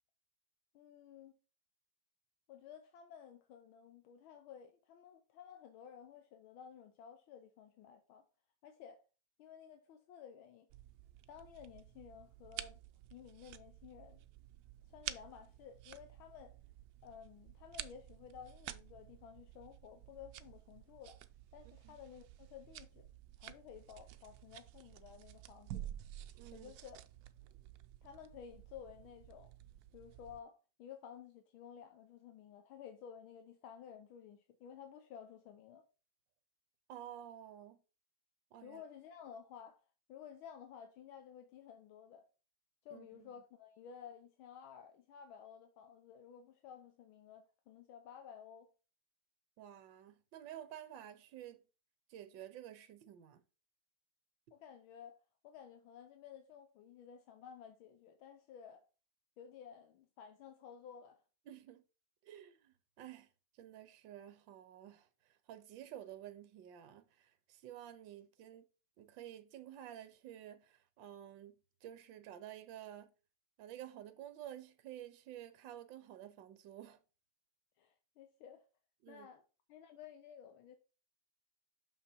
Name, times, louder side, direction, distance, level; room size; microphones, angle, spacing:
voice 1, 0.7-1.3 2.5-8.2 8.6-9.0 9.4-10.7 11.3-12.8 13.1-14.2 14.8-16.5 17.0-21.2 21.5-23.1 23.4-25.9 26.5-27.0 28.0-29.5 29.9-35.8 38.6-39.8 40.1-42.2 42.8-48.7 54.5-55.2 55.4-58.8 59.4-61.2 77.8-78.7 79.1-79.4 79.7-80.8, left 8 dB, 80° left, 1.6 m, -54 dB
sound 1, 10.7-30.4, right 12 dB, 90° right, 0.8 m, -51 dB
voice 2, 21.6-22.0 26.4-26.7 36.9-37.8 38.5-38.8 42.9-43.3 49.6-51.6 52.1-53.4 61.4-61.8 62.2-63.3 63.6-68.6 69.0-73.1 73.6-77.0 79.0-79.3, right 11 dB, 70° right, 1.5 m, -51 dB
6.1 x 5.9 x 4.3 m
omnidirectional pair, 2.2 m